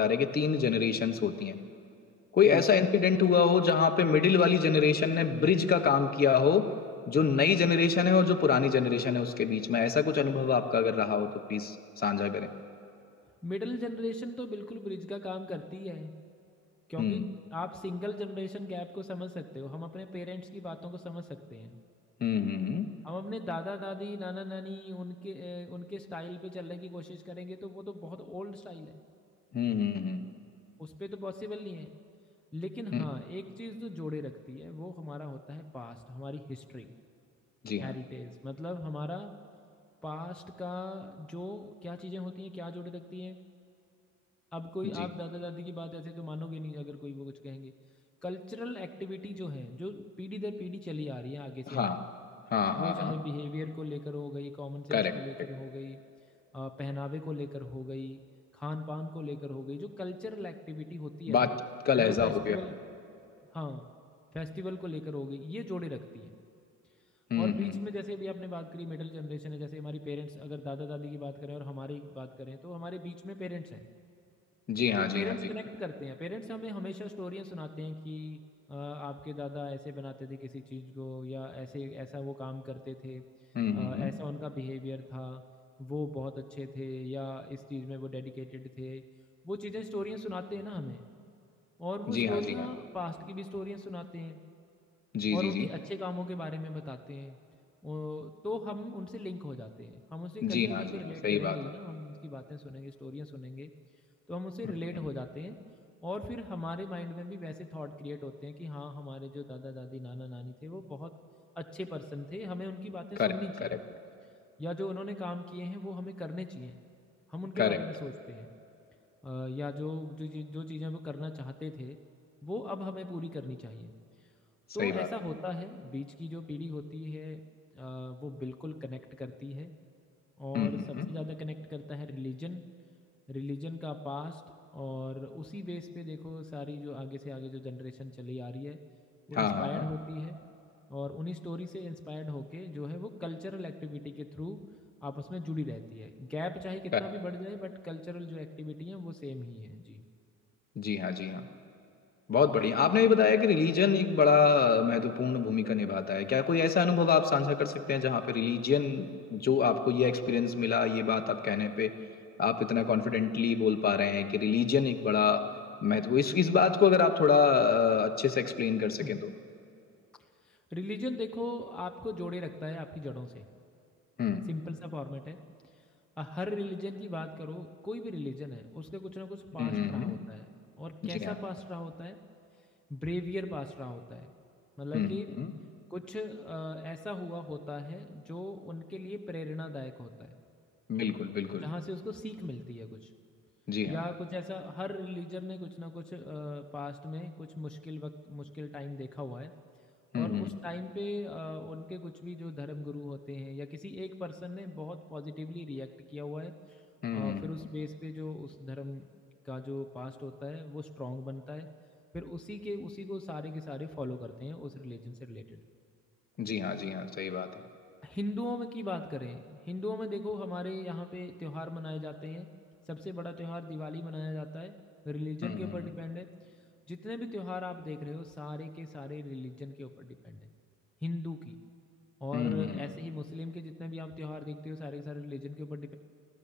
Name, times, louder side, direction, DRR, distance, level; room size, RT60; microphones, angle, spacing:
voice 1, 0.0-1.6 2.3-6.6 7.1-12.5 17.0-17.2 22.2-22.9 29.5-30.2 32.9-33.0 37.6-37.9 44.9-45.1 51.7-52.0 52.5-53.1 54.9-55.1 61.3-61.5 61.8-62.6 67.3-67.7 74.7-75.3 83.5-84.1 92.1-92.7 95.1-95.7 100.4-101.6 113.2-113.3 113.6-113.7 117.6-117.8 124.8-125.1 130.5-131.1 139.3-139.8 146.9-147.0 150.8-151.4 152.3-161.9 162.4-165.4 165.8-169.3 174.2-174.4 179.6-180.1 181.1-181.3 184.9-185.5 190.9-191.7 193.7-194.0 200.1-200.5 207.0-207.4 216.4-217.5 225.4-225.7 232.3-232.8, left 6 dB, 30° left, 8 dB, 1.2 m, -26 dB
voice 2, 13.4-16.1 16.9-21.8 23.0-29.0 30.8-31.9 32.5-36.9 37.8-39.4 40.0-43.4 44.5-47.7 48.2-52.0 52.8-56.0 56.5-58.2 58.5-61.5 61.9-62.8 63.5-63.9 64.3-66.4 67.4-73.9 75.1-78.4 78.7-83.2 83.7-85.4 85.8-89.0 89.4-91.0 91.8-94.4 95.3-97.4 97.8-103.7 104.3-105.6 106.0-111.1 111.5-113.8 114.6-116.8 117.3-118.5 119.2-122.0 122.4-123.9 124.7-127.4 127.7-129.7 130.4-132.6 133.3-134.4 134.7-138.8 139.3-140.4 140.9-144.6 145.0-150.0 169.0-169.2 170.4-173.4 174.4-175.4 176.2-180.5 180.8-182.2 182.9-184.3 184.8-185.3 185.9-190.4 191.6-193.1 193.9-199.5 200.1-206.8 207.1-209.1 209.4-211.7 212.1-215.6 218.0-222.5 222.9-224.8 225.0-226.6 226.9-230.5 231.0-231.6 232.2-235.9, left 2 dB, 5° left, 2 dB, 0.8 m, -39 dB
25.0 x 16.0 x 7.0 m, 2.7 s
cardioid pair, 135°, 32 cm